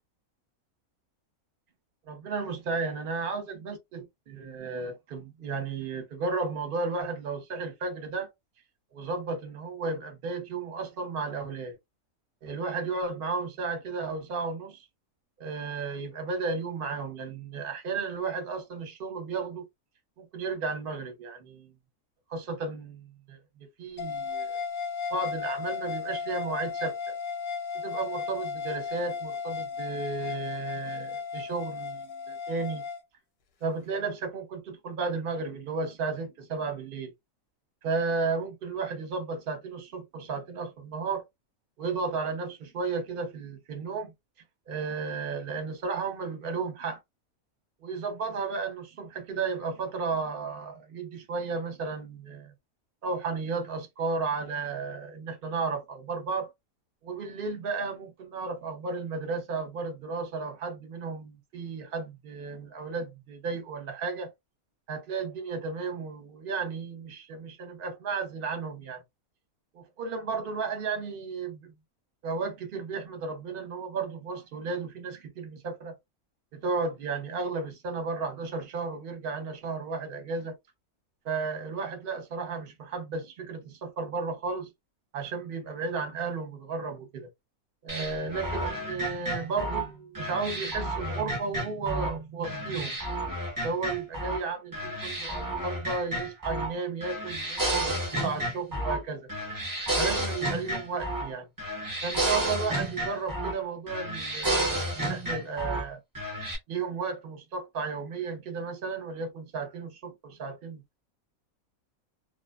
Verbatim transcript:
ربنا المستعان. انا عاوزك بس ت- ت- يعني تجرب موضوع الواحد لو صحي الفجر ده وظبط ان هو يبقى بداية يومه اصلا مع الاولاد. الواحد يقعد معاهم ساعة كده او ساعة ونص، آه، يبقى بدأ اليوم معاهم، لان احيانا الواحد اصلا الشغل بياخده ممكن يرجع المغرب يعني. خاصة ان في بعض الاعمال ما بيبقاش ليها مواعيد ثابتة، بتبقى مرتبط بجلسات، مرتبط ب- بشغل تاني. فبتلاقي نفسك ممكن تدخل بعد المغرب اللي هو الساعة ستة سبعة بالليل. فممكن الواحد يظبط ساعتين الصبح وساعتين آخر النهار، ويضغط على نفسه شوية كده في ال- في النوم. آه، لأن صراحة هم بيبقى لهم حق. ويظبطها بقى إنه الصبح كده يبقى فترة يدي شوية مثلا روحانيات، أذكار، على إن إحنا نعرف أخبار بعض. وبالليل بقى ممكن نعرف أخبار المدرسة، أخبار الدراسة، لو حد منهم في حد من الأولاد ضايقه ولا حاجة. هتلاقي الدنيا تمام، ويعني مش مش هنبقى في معزل عنهم يعني. وفي كل برضو الواحد يعني ب- في أوقات كتير بيحمد ربنا إن هو برضو في وسط ولاده. في ناس كتير مسافرة بتقعد يعني أغلب السنة بره حداشر شهر، وبيرجع هنا شهر واحد أجازة. فالواحد لا صراحة مش محبس فكرة السفر بره خالص، عشان بيبقى بعيد عن أهله ومتغرب وكده. آه، لكن آه، برضه مش عاوز يحس بغربة وهو في وسطهم. اللي هو يبقى جاي عامل البيت كله النهارده، يصحى ينام ياكل ينام يطلع على الشغل وهكذا. فلازم يبقى ليهم وقت يعني. فإن شاء الله الواحد يجرب كده موضوع ال- إن إحنا يبقى ليهم وقت مستقطع يوميا كده، مثلا وليكن ساعتين الصبح وساعتين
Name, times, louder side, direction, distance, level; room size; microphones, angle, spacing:
voice 1, 2.0-8.3 8.9-11.8 12.4-14.8 15.4-19.7 20.2-21.7 22.3-23.4 23.8-24.6 25.1-26.9 27.7-32.8 33.6-37.1 37.8-41.2 41.8-44.1 44.7-47.0 47.8-52.5 53.0-56.5 57.0-64.3 64.9-69.0 69.7-71.7 72.2-75.9 76.5-80.6 81.2-84.7 85.1-87.3 87.8-93.0 93.6-99.3 100.0-101.5 102.0-106.0 106.7-110.8, right 4 dB, 45° right, 0.9 m, -33 dB
sound 1, 24.0-33.0, left 5 dB, 60° left, 0.6 m, -35 dB
sound 2, 87.9-92.2 92.4-94.4 94.7-96.7 97.0-99.0 99.3-101.3 101.6-103.6 103.9-105.8 106.1-106.6, right 1 dB, 25° right, 0.5 m, -31 dB
2.4 x 2.3 x 2.3 m
omnidirectional pair, 1.5 m